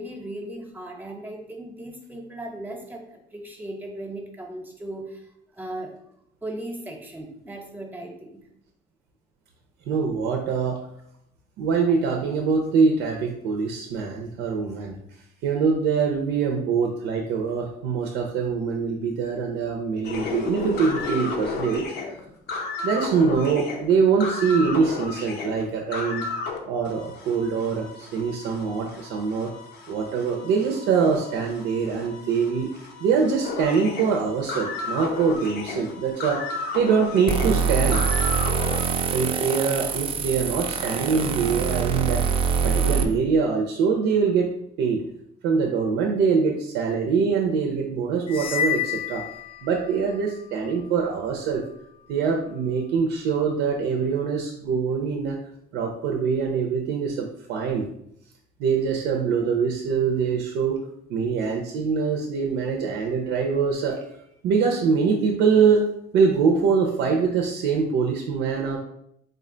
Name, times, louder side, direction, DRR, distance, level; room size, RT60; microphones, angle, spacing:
voice 1, 0.0-5.9 6.4-8.4, right 1 dB, 10° right, 1 dB, 0.8 m, -37 dB
voice 2, 9.9-10.8 11.6-15.0 15.4-21.9 22.8-26.2 26.7-29.5 29.9-32.7 33.0-36.4 36.7-38.0 39.1-42.2 42.6-44.5 44.8-45.0 45.4-49.3 49.6-51.6 52.1-55.4 55.7-57.9 58.6-60.8 61.1-64.0 64.4-65.9 66.1-68.8, right 5 dB, 85° right, 1 dB, 0.5 m, -23 dB
sound 1, 20.0-26.6 26.9-38.8, left 4 dB, 75° left, 0.6 m, -33 dB
sound 2, 37.3-43.0, right 6 dB, 30° right, 0.4 m, -24 dB
sound 3, 48.3-50.1, left 9 dB, 35° left, 0.4 m, -29 dB
3.8 x 2.2 x 3.7 m, 0.74 s
cardioid pair, 110°, 17 cm